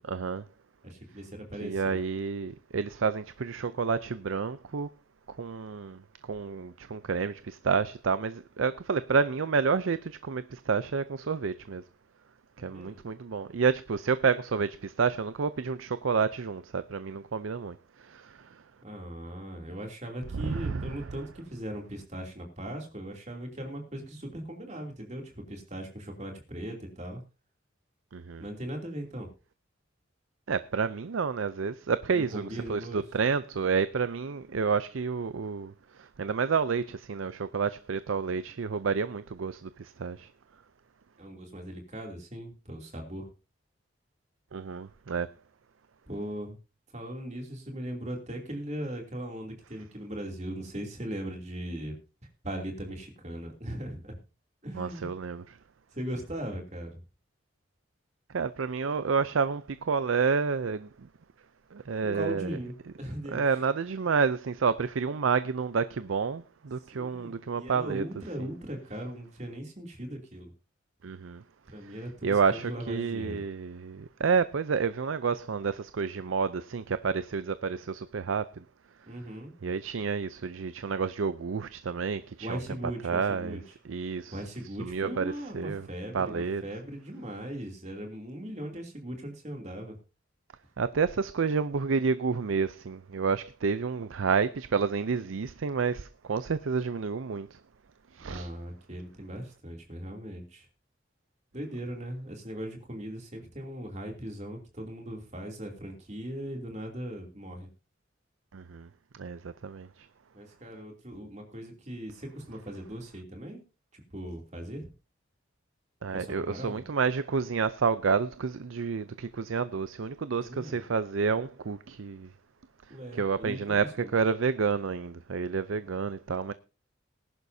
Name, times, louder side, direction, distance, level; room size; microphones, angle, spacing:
voice 1, 0.0-0.4 1.6-4.9 5.3-6.0 6.3-11.8 12.6-18.5 20.3-20.9 28.1-28.4 30.5-40.3 44.5-45.3 54.7-55.6 58.3-61.1 61.7-62.6 63.3-68.0 71.0-71.4 71.8-71.9 72.2-78.6 79.6-82.6 83.0-83.6 83.8-84.4 84.8-85.9 86.1-86.6 90.8-97.6 98.1-98.5 108.5-108.9 109.2-110.1 116.0-122.3 123.1-126.5, right 5 dB, 90° right, 0.5 m, -29 dB
voice 2, 0.8-2.0 12.6-13.0 18.8-27.2 28.4-29.3 32.1-33.0 41.2-43.3 46.1-46.6 46.9-52.0 52.4-54.2 54.6-55.1 55.9-57.0 61.9-63.4 66.9-70.5 71.7-73.4 79.1-79.5 82.4-83.6 84.3-90.0 98.2-100.7 101.5-107.7 110.3-113.6 113.9-114.9 116.1-116.8 120.4-120.8 122.9-123.6 124.0-124.1, right 1 dB, 35° right, 2.9 m, -39 dB
19.5 x 11.0 x 2.7 m
head